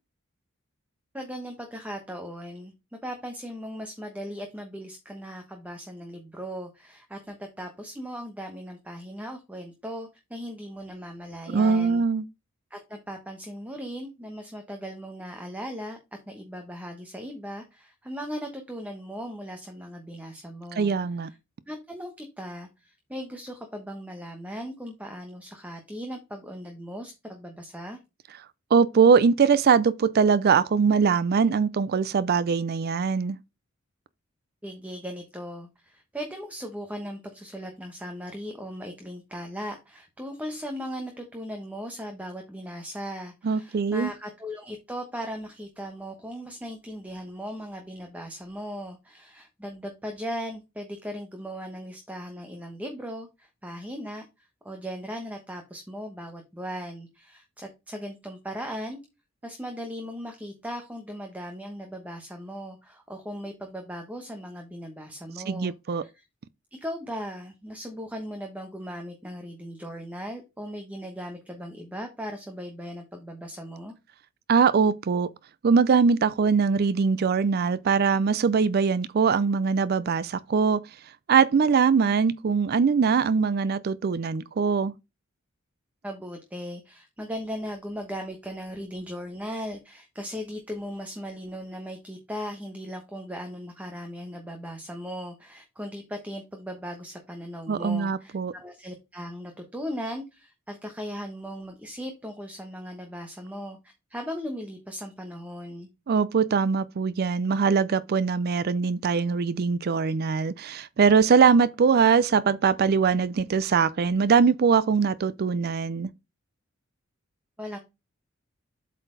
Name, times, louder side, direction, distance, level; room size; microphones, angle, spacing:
voice 1, 1.1-2.7 3.0-12.0 12.7-16.0 16.3-21.4 21.7-28.0 34.6-59.0 59.4-66.2 66.7-73.9 86.0-103.8 104.1-105.9 117.6-117.8, equal, 5° right, 1.0 m, -38 dB
voice 2, 11.5-12.3 20.8-21.3 28.7-33.4 43.4-44.1 65.5-66.0 74.5-75.3 75.6-80.8 81.3-84.9 97.7-98.5 106.1-116.1, right 5 dB, 50° right, 0.4 m, -22 dB
8.0 x 4.2 x 3.8 m
head